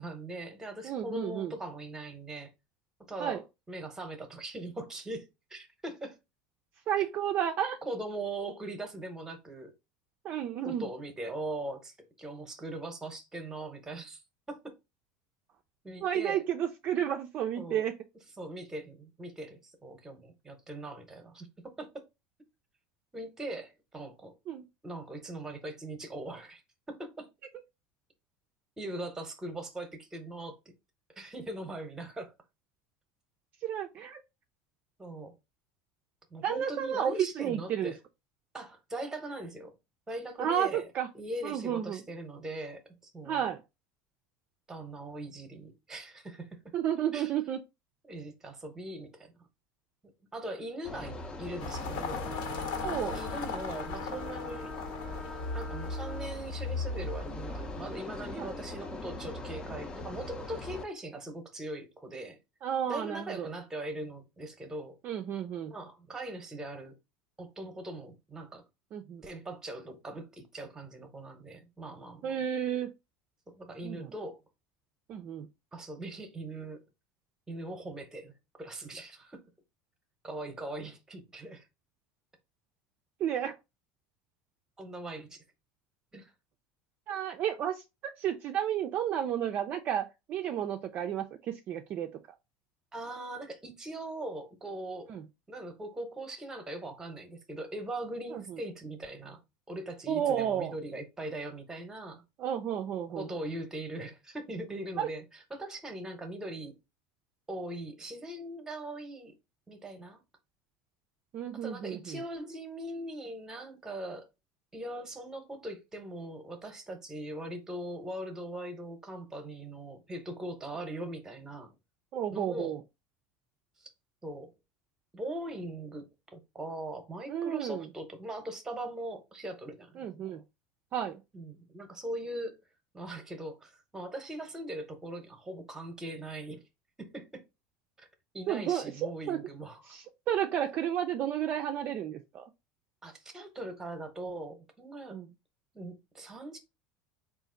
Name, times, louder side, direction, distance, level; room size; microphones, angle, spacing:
voice 1, 0.0-2.5 3.1-3.4 3.7-6.2 7.8-9.7 10.6-14.2 14.5-14.6 15.8-16.4 17.6-17.8 18.4-22.0 23.1-24.3 24.8-26.6 26.9-27.3 28.8-30.7 31.2-32.3 35.0-35.3 36.3-38.0 38.5-39.7 40.1-40.9 41.1-43.5 44.7-46.5 47.1-47.3 48.1-49.3 50.3-52.3 53.1-54.7 55.5-62.4 62.9-65.0 65.7-67.0 67.4-68.6 69.2-72.3 73.5-74.4 75.7-76.8 77.5-79.4 80.2-81.7 84.8-85.4 86.1-86.3 92.9-95.1 95.5-99.4 99.7-102.2 103.1-106.7 107.5-109.3 109.7-110.2 111.6-114.3 114.7-121.7 122.3-122.7 123.8-123.9 124.2-124.5 125.1-130.1 131.3-132.6 132.9-136.6 137.0-137.4 138.0-138.1 138.3-139.9 143.0-145.2 145.7-146.6, right 1 dB, 10° right, 0.9 m, -40 dB
voice 2, 0.8-1.5 3.2-3.4 6.9-7.8 10.2-10.9 16.0-18.0 24.5-24.6 33.6-34.2 36.4-37.9 40.4-41.1 41.4-42.0 43.2-43.6 46.7-47.6 52.8-53.2 58.3-58.5 62.6-63.5 65.0-65.7 68.9-69.2 72.2-72.9 73.8-74.1 75.1-75.5 83.2-83.5 87.1-92.1 95.1-95.3 98.3-98.6 100.1-100.7 102.4-103.3 105.0-105.1 111.3-112.2 122.1-122.8 127.3-127.9 130.0-130.4 130.9-131.2 138.5-139.4 139.9-142.4 145.1-145.3, right 10 dB, 35° right, 0.4 m, -32 dB
sound 1, 50.8-60.8, left 2 dB, 15° left, 0.5 m, -42 dB
sound 2, 51.6-58.5, left 4 dB, 80° left, 1.4 m, -37 dB
4.0 x 2.4 x 3.7 m
cardioid pair, 150°, 5 cm